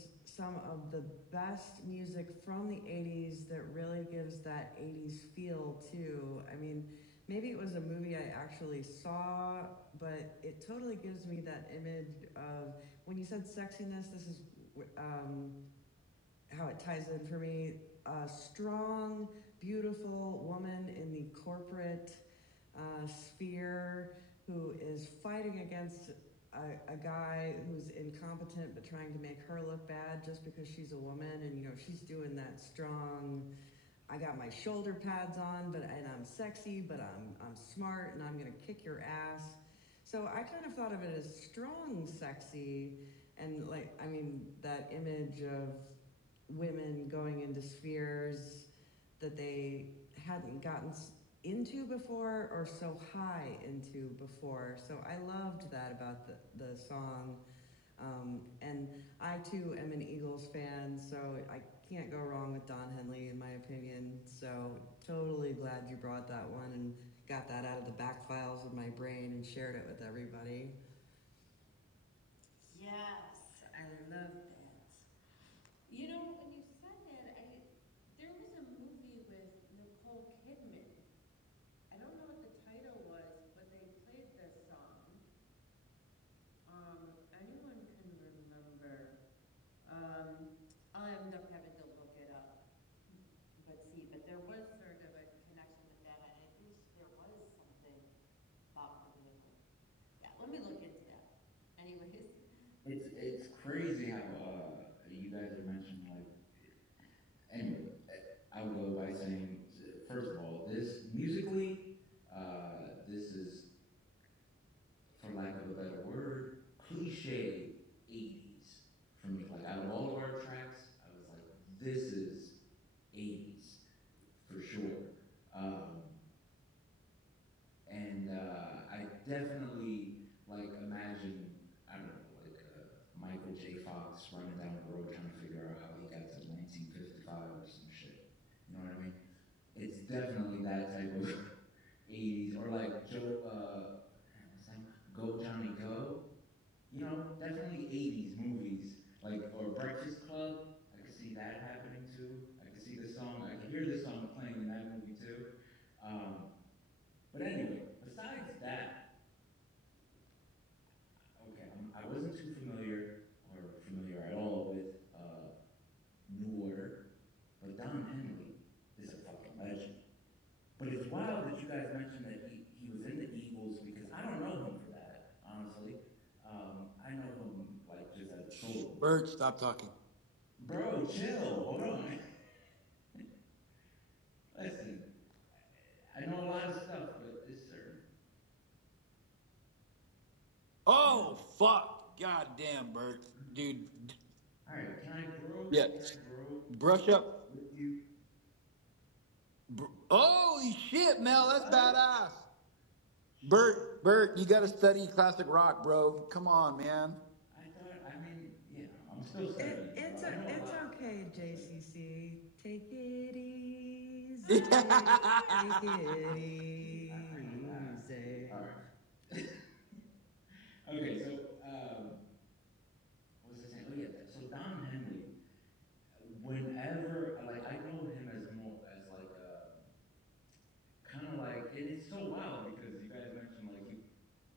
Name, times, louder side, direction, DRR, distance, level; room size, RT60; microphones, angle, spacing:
voice 1, 0.0-15.5 16.5-17.8 18.0-26.2 26.5-45.9 46.5-48.9 49.2-49.9 50.1-51.1 51.4-66.9 67.3-70.7 209.6-215.1 215.5-218.7, left 2 dB, 50° left, 5 dB, 2.1 m, -44 dB
voice 2, 72.6-77.6 78.2-81.0 81.9-85.2 86.7-89.2 89.8-90.5 90.9-92.5 93.1-93.2 93.6-98.1 98.7-99.5 100.2-101.2 101.8-102.7 214.4-215.8 216.8-217.0, left 2 dB, 70° left, 4 dB, 7.5 m, -52 dB
voice 3, 102.8-106.2 106.5-106.6 107.0-107.2 107.5-108.2 108.5-111.7 112.3-113.6 115.1-116.5 116.8-117.7 118.1-118.8 119.1-122.5 123.1-123.7 124.4-125.1 125.5-126.1 127.9-130.1 130.5-131.5 131.9-138.1 138.7-139.4 139.7-141.4 141.7-143.9 144.2-146.2 146.9-150.6 150.9-156.5 157.3-158.9 161.4-163.0 163.4-164.8 165.1-165.5 166.3-166.9 167.6-168.5 169.0-169.9 170.8-175.1 175.4-175.9 176.4-179.0 180.6-182.7 183.1-183.2 183.7-183.9 184.5-185.0 185.5-187.9 191.0-191.3 193.3-193.5 194.6-196.6 197.5-197.9 201.3-201.9 203.3-203.6 207.5-210.8 211.3-211.6 216.8-218.7 219.2-220.0 220.5-222.2 223.4-225.2 226.1-229.9 231.0-233.9, equal, 20° left, -5 dB, 7.9 m, -44 dB
voice 4, 179.0-179.9 190.9-191.9 192.2-193.2 193.5-194.1 195.7-196.1 196.7-197.2 199.7-202.3 203.4-207.2 214.5-216.3, right 4 dB, 55° right, 12 dB, 1.3 m, -29 dB
28.0 x 21.5 x 8.0 m, 0.82 s
head